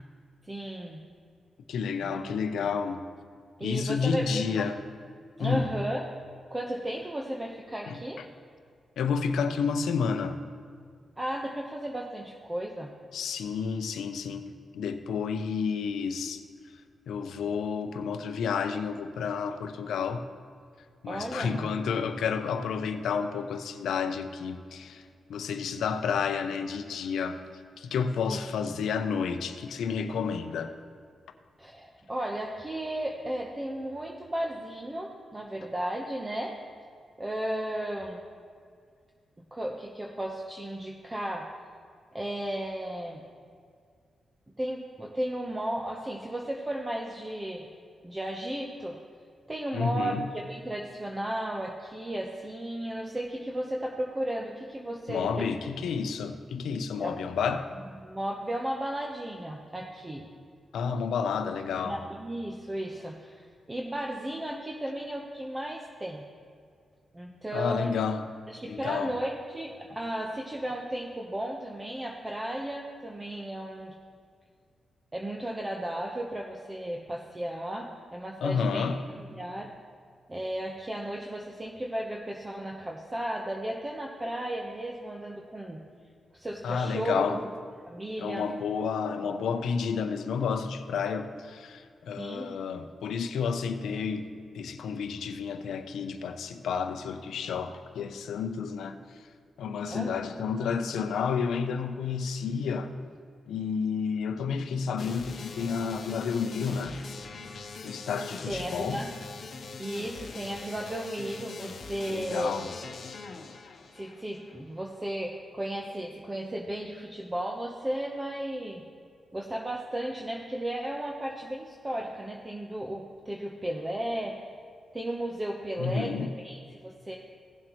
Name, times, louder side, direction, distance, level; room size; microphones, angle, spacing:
voice 1, 0.4-1.0 2.0-2.2 2.6-2.7 3.6-4.3 4.6-4.7 5.4-6.0 6.5-8.2 11.2-12.9 21.0-21.7 28.3-28.4 28.7-28.8 31.6-36.5 37.2-38.2 39.5-41.5 42.1-43.2 44.6-47.7 48.0-49.0 49.5-55.5 55.8-55.9 57.0-57.2 58.0-60.3 61.8-66.2 67.1-67.9 68.5-73.9 75.1-79.7 80.3-85.8 86.3-87.4 87.9-88.5 92.2-92.5 99.9-100.2 108.5-109.1 109.8-112.6 113.9-118.8 119.3-124.4 124.9-126.1 126.4-127.2, right 1 dB, 20° right, 0.9 m, -34 dB
voice 2, 1.7-3.0 3.6-4.8 5.4-5.7 7.9-8.0 9.0-10.4 13.1-16.4 17.1-20.3 21.0-25.0 25.3-27.4 27.8-30.7 49.7-50.3 55.1-57.7 60.7-62.0 67.5-68.3 68.7-69.1 78.4-79.0 86.6-87.4 88.2-99.0 99.6-102.9 103.5-107.0 107.8-109.0 112.1-112.7 125.8-126.3, left 6 dB, 90° left, 0.6 m, -30 dB
sound 1, 105.0-114.6, left 4 dB, 65° left, 0.9 m, -43 dB
16.5 x 7.5 x 3.1 m
cardioid pair, 70°, 0 cm